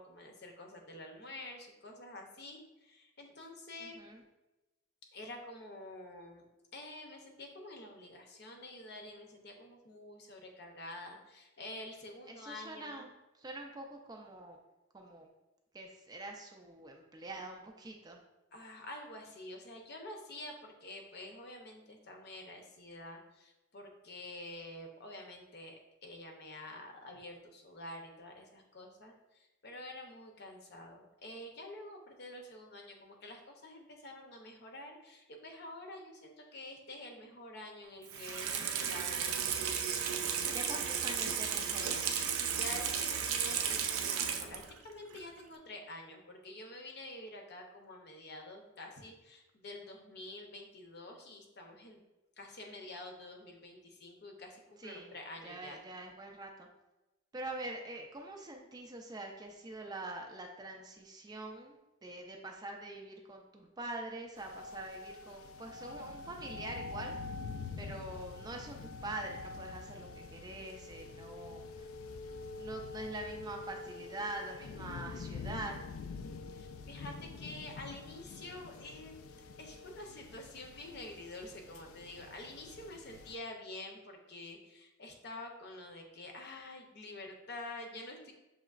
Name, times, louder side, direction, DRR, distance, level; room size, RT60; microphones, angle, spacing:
voice 1, 0.0-4.0 5.1-6.5 6.7-13.1 18.5-25.7 26.0-39.4 40.0-40.8 42.5-52.0 52.4-55.8 76.5-88.3, left 1 dB, 50° left, 2 dB, 0.6 m, -48 dB
voice 2, 3.8-4.2 12.3-14.6 14.9-15.3 15.7-18.2 40.5-42.0 54.8-55.2 55.4-56.7 57.3-67.1 67.8-71.9 72.5-75.8, right 2 dB, 20° right, 2 dB, 0.3 m, -44 dB
Water tap faucet / Sink (filling or washing), 38.0-44.8 45.1-45.2, right 7 dB, 85° right, 0.4 m, -34 dB
Thunder Rain Siren.L, 64.4-83.4, left 4 dB, 80° left, 0.3 m, -46 dB
6.3 x 2.9 x 2.4 m, 1.0 s
head